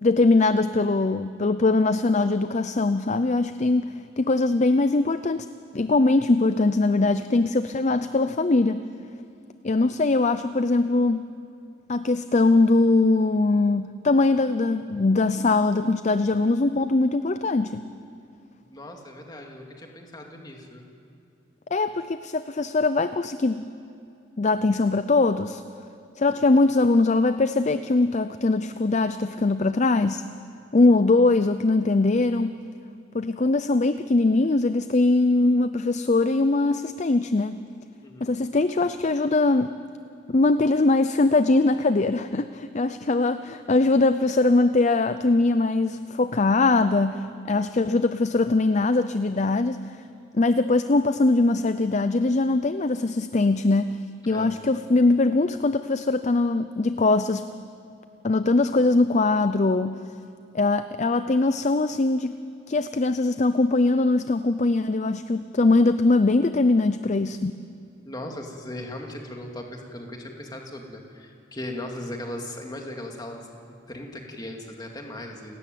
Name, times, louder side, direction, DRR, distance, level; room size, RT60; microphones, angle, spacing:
voice 1, 0.0-5.5 5.7-8.9 9.6-11.2 11.9-17.8 21.7-23.6 24.4-25.6 26.2-30.2 30.7-32.6 33.1-37.6 38.2-39.8 40.3-50.0 50.3-57.4 58.2-60.0 60.5-62.3 62.7-67.5, left 3 dB, 35° left, 11 dB, 0.5 m, -21 dB
voice 2, 18.7-20.9 38.0-38.3 54.2-54.5 68.0-75.6, left 1 dB, 20° left, 2 dB, 2.4 m, -38 dB
29.5 x 13.0 x 9.2 m, 2.6 s
head